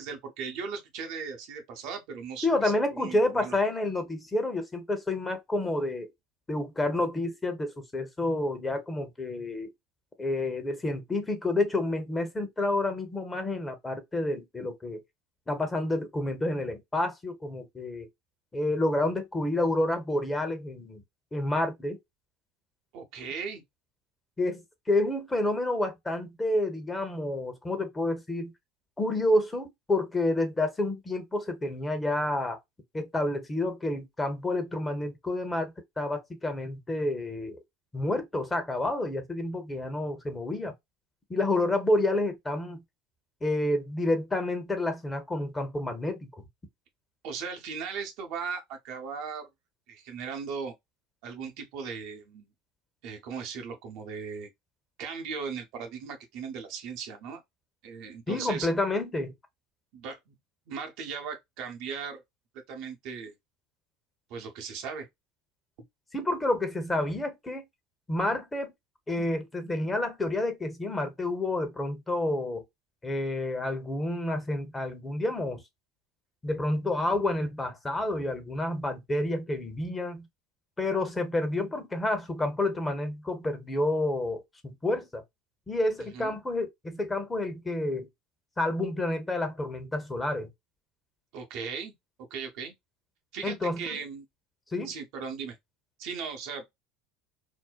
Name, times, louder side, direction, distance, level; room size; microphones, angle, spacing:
voice 1, 0.0-3.5 22.9-23.6 47.2-49.5 49.9-50.7 51.2-52.4 53.0-54.5 55.0-57.4 57.8-58.7 59.9-60.3 60.7-62.2 62.7-63.3 64.3-65.1 86.1-86.3 91.3-91.9 92.3-92.7 93.3-94.2 94.8-95.6 96.0-96.7, right 6 dB, 65° right, 0.8 m, -37 dB
voice 2, 2.4-6.1 6.5-9.7 10.2-15.0 15.5-18.1 18.5-21.0 21.3-22.0 24.4-28.5 29.0-32.6 32.9-37.6 37.9-40.7 41.3-42.8 43.4-46.4 58.3-59.3 66.1-67.6 68.1-68.7 69.1-72.6 73.0-75.6 76.4-80.3 80.8-85.2 85.7-88.1 88.6-90.5 93.4-94.0 94.7-94.9, left 2 dB, 20° left, 0.9 m, -29 dB
2.7 x 2.1 x 2.2 m
hypercardioid pair, 75°, 0 cm